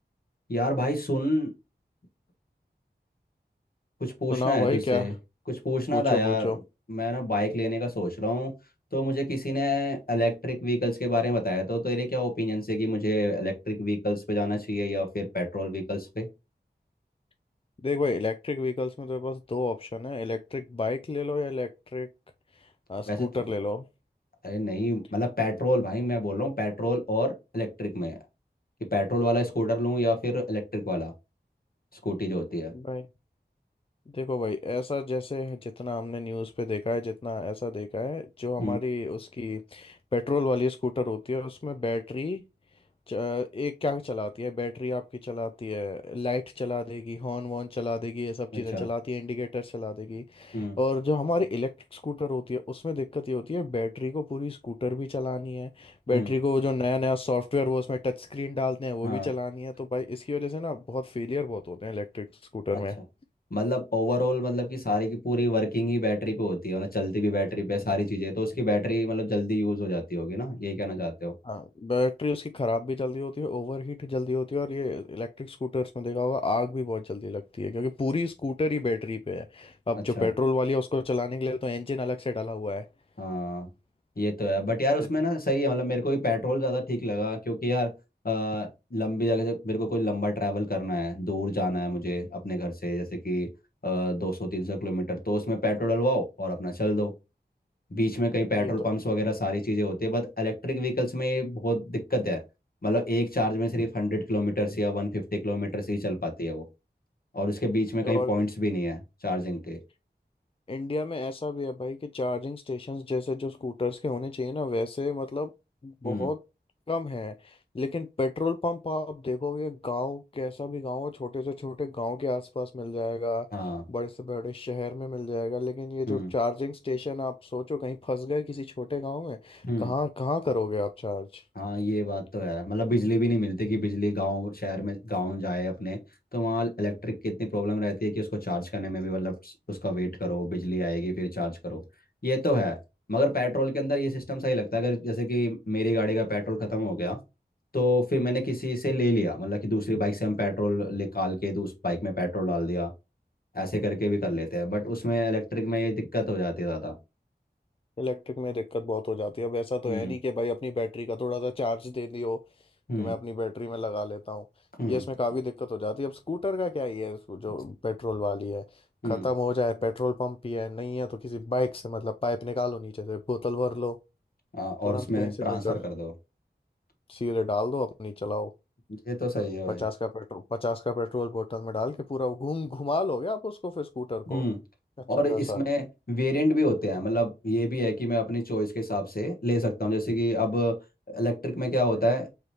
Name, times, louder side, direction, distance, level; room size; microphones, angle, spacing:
voice 1, 0.5-1.5 4.0-5.1 5.5-6.6 6.9-8.5 8.9-16.3 23.1-23.3 24.4-28.2 28.9-31.1 32.0-32.7 38.6-38.8 48.5-48.8 50.5-50.7 56.1-56.3 59.0-59.3 62.7-62.8 63.5-71.3 80.2-80.3 83.2-83.7 84.2-87.9 88.2-93.5 93.8-97.1 97.9-102.4 102.8-106.6 107.3-109.8 116.0-116.3 123.5-123.8 126.1-126.3 129.6-129.9 131.5-136.0 136.3-141.8 142.2-142.8 143.1-147.2 147.7-152.9 153.5-156.9 159.8-160.1 162.9-163.1 164.8-165.0 169.0-169.2 174.5-176.1 179.0-179.8 184.3-184.6 185.1-190.8 191.1-192.3, left 1 dB, 55° left, 1.2 m, -28 dB
voice 2, 4.3-5.1 5.9-6.6 17.8-22.1 22.5-23.9 32.7-33.0 34.1-42.4 43.1-63.0 71.4-82.9 85.0-85.1 98.6-99.0 108.0-108.3 110.7-115.5 115.8-116.4 116.9-131.4 158.0-162.7 163.0-164.4 164.9-174.0 174.9-175.8 177.1-178.5 179.8-184.4 185.3-185.6, left 3 dB, 30° left, 0.3 m, -30 dB
4.8 x 3.1 x 2.8 m
wide cardioid pair, 45°, 18 cm